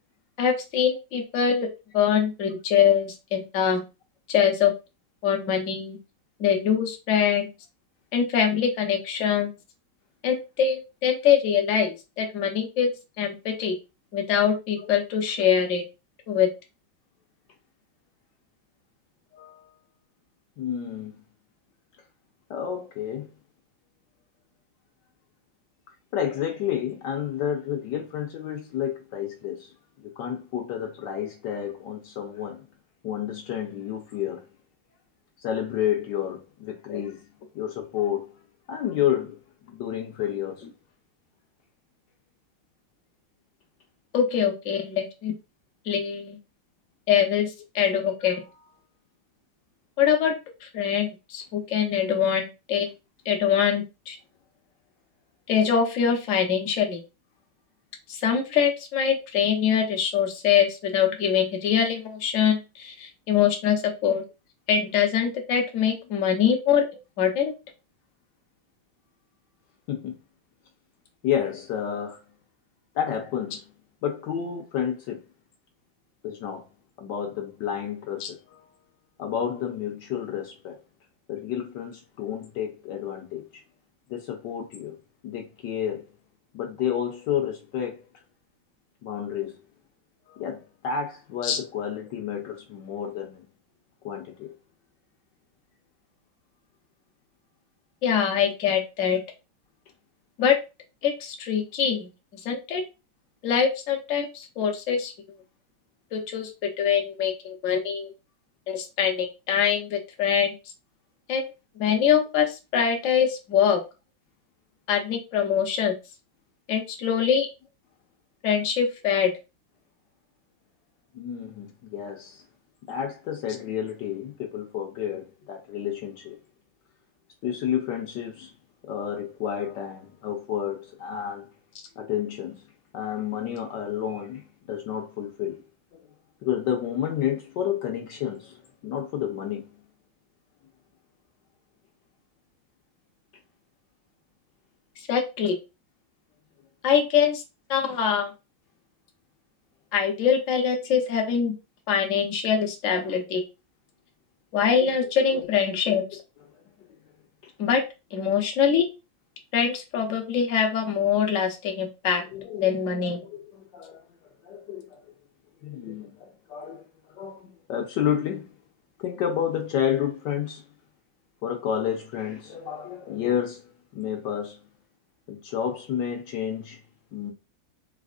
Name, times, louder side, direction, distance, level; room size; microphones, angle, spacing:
voice 1, 0.4-1.7 1.9-3.8 4.3-4.7 5.2-6.0 6.4-7.5 8.1-9.5 10.2-13.8 14.1-15.8 16.3-16.5 36.9-37.0 44.1-45.3 45.9-46.4 47.1-48.4 50.0-50.4 50.6-52.9 53.3-54.2 55.5-57.0 58.1-64.2 64.7-66.8 67.2-67.5 78.2-78.3 91.4-91.6 98.0-99.2 100.4-100.6 101.0-102.1 102.4-102.8 103.4-105.1 106.1-106.5 106.8-108.1 108.7-110.5 111.3-111.5 111.8-113.8 114.9-115.9 116.7-117.5 118.4-119.3 145.1-145.5 146.8-147.4 147.7-148.3 149.9-151.5 151.9-153.4 154.5-156.0 157.6-157.8 158.1-158.9 159.5-162.2 162.6-163.2, left 8 dB, 55° left, 1.0 m, -23 dB
voice 2, 19.3-19.7 20.6-21.1 22.5-23.3 26.1-29.6 30.0-32.6 33.0-34.5 35.4-37.3 37.5-38.3 38.7-40.7 48.4-48.7 69.9-70.2 71.2-72.2 72.9-73.6 74.0-75.2 76.2-76.6 77.0-78.7 79.2-80.8 81.3-83.6 84.1-85.0 85.2-86.0 86.5-88.0 89.0-89.6 90.3-93.4 94.0-94.5 121.1-122.4 122.9-126.4 127.4-128.5 128.8-131.5 132.0-132.6 132.9-135.6 136.4-139.7 154.8-154.9 155.3-155.5 155.9-156.0 162.3-162.9 163.2-164.0 164.4-165.1 165.6-168.6 169.0-170.6 171.4-173.6 173.9-174.6 175.3-176.8 177.1-177.3, left 9 dB, 70° left, 1.3 m, -30 dB
4.0 x 2.6 x 2.4 m
omnidirectional pair, 2.1 m